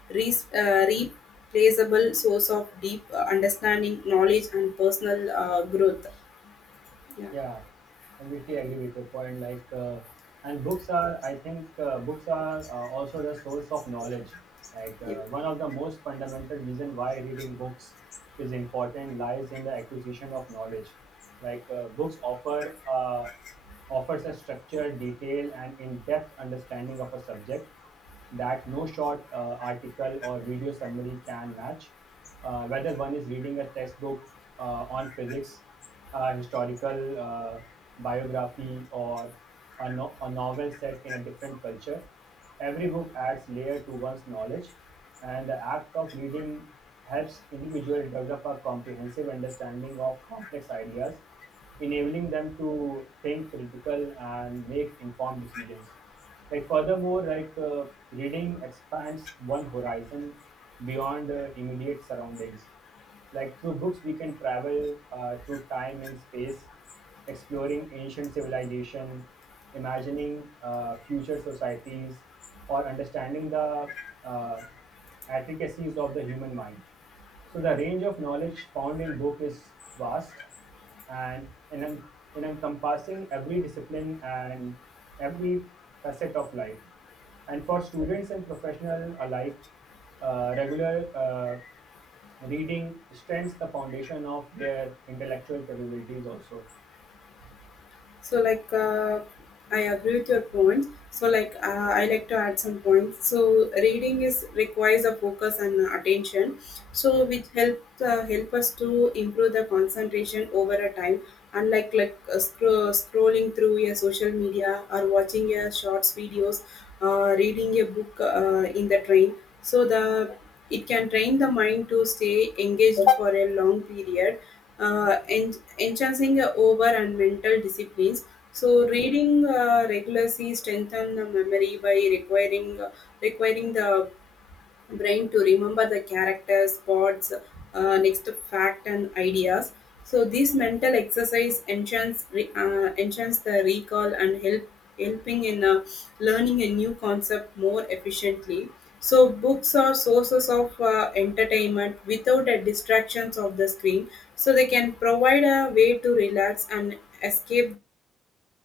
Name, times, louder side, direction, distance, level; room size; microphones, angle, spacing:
voice 1, 0.1-1.1 1.5-5.9 7.2-7.3 15.1-15.2 98.3-99.2 99.7-100.8 101.2-106.5 106.9-107.7 108.0-111.2 111.5-116.6 117.0-119.3 119.7-120.3 120.7-124.3 124.8-125.5 125.8-127.7 128.0-128.2 128.6-132.9 133.2-134.1 134.9-137.4 137.7-138.1 138.5-139.6 140.1-144.6 145.0-145.8 146.2-148.7 149.0-154.0 154.4-156.9 157.2-157.8, left 6 dB, 70° left, 0.7 m, -23 dB
voice 2, 7.3-7.6 8.2-10.1 10.4-14.4 14.7-17.9 18.4-20.8 21.4-23.3 23.9-27.6 28.3-31.9 32.4-34.2 34.6-35.6 36.1-37.6 38.0-39.3 39.8-42.0 42.6-44.7 45.2-46.6 47.1-51.2 51.8-55.8 56.5-60.3 60.8-62.6 63.3-66.5 67.3-69.2 69.7-72.1 72.7-73.9 74.2-74.7 75.3-76.8 77.5-79.6 80.0-80.5 81.1-82.0 82.3-84.8 85.2-85.7 86.0-86.8 87.5-89.6 90.2-91.6 92.4-96.7 107.1-107.2 128.8-128.9, right 4 dB, 85° right, 0.8 m, -32 dB
2.4 x 2.2 x 2.6 m
cardioid pair, 90°, 0 cm